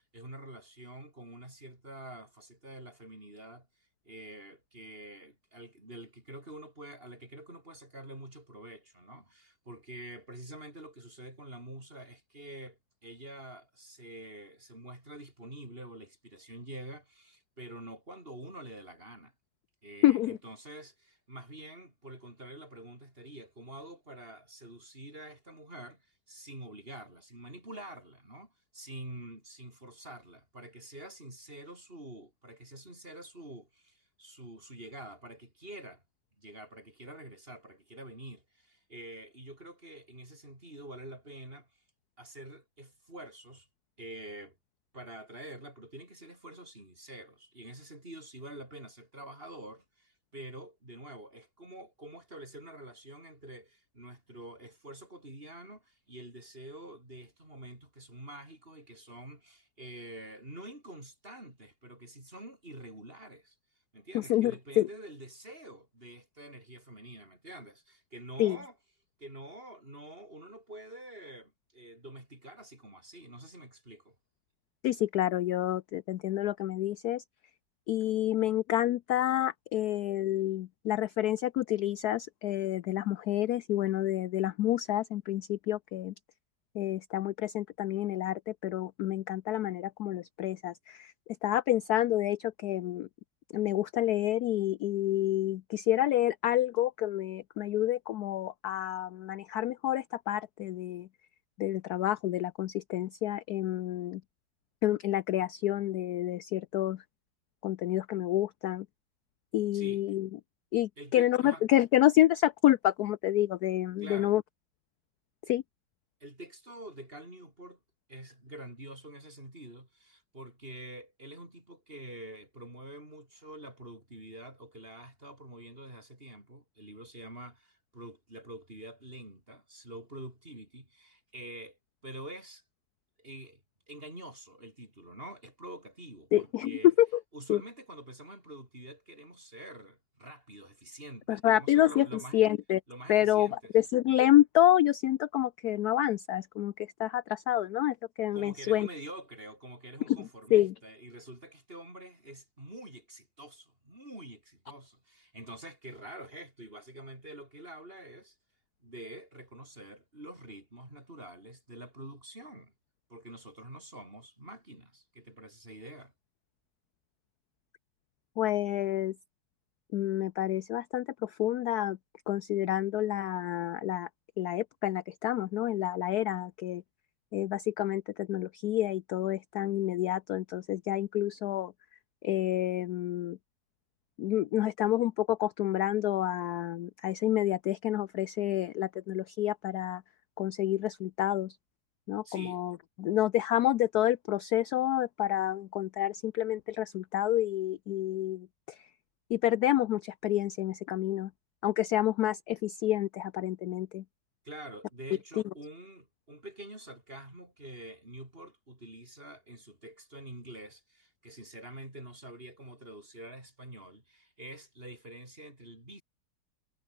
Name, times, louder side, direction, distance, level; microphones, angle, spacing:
voice 1, 0.1-3.7 4.1-19.3 19.8-26.0 26.3-36.0 36.4-41.7 42.2-43.7 44.0-44.6 44.9-63.5 63.9-68.7 69.2-74.2 109.7-110.0 111.0-111.6 114.0-114.3 116.2-117.8 118.1-131.8 132.0-132.6 133.2-133.6 133.9-136.9 137.3-142.4 142.9-143.7 148.3-158.4 158.8-162.7 163.1-166.1 192.2-192.6 204.4-216.0, right 1 dB, 25° right, 7.3 m, -47 dB
voice 2, 20.0-20.4 64.1-64.9 68.4-68.6 74.8-77.2 77.9-86.1 86.7-91.1 91.4-93.1 93.5-101.1 101.6-104.2 104.8-107.0 107.6-108.9 109.5-110.3 110.7-114.4 115.5-115.6 136.3-137.1 137.5-137.6 141.3-142.8 143.1-148.9 150.1-150.7 168.4-169.1 169.9-172.0 172.3-174.1 174.4-176.8 177.3-181.7 182.2-183.4 184.2-190.0 190.4-191.6 192.1-198.8 199.3-201.3 201.6-204.0, left 13 dB, 70° left, 0.9 m, -28 dB
omnidirectional pair, 2.2 m